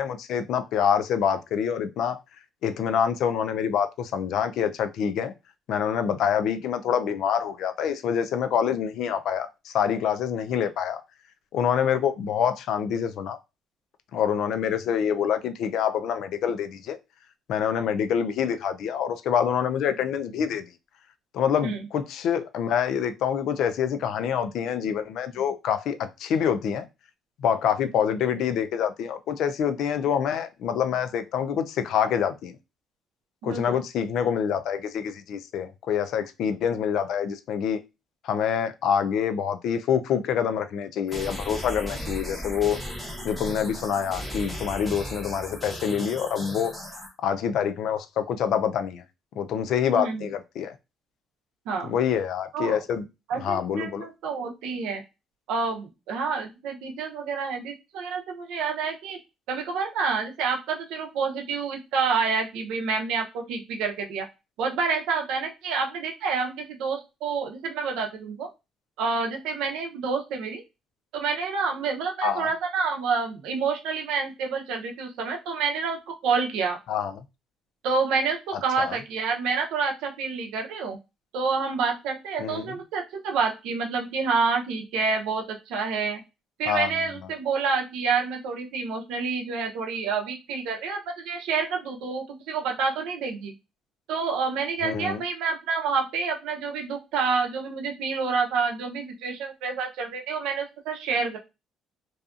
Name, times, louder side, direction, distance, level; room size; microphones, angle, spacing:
voice 1, 0.0-2.2 2.6-5.3 5.7-11.0 11.5-13.4 14.1-17.0 17.5-20.7 21.3-26.9 27.4-32.5 33.4-37.8 38.2-42.8 43.2-46.7 47.2-49.0 49.4-50.7 51.8-53.0 53.4-54.1 72.2-72.5 76.9-77.1 78.5-79.0 82.4-82.7 86.7-86.9 94.8-95.2, left 8 dB, 70° left, 0.3 m, -26 dB
voice 2, 33.4-33.8 50.0-50.3 51.7-51.9 52.5-52.8 53.3-55.0 55.5-59.2 59.5-64.3 64.6-68.5 69.0-70.6 71.1-76.8 77.8-81.0 81.3-86.2 86.6-93.5 94.1-101.4, right 5 dB, 90° right, 0.6 m, -28 dB
sound 1, 41.1-47.1, equal, ahead, 0.9 m, -36 dB
2.6 x 2.4 x 2.4 m
cardioid pair, 140°, 0 cm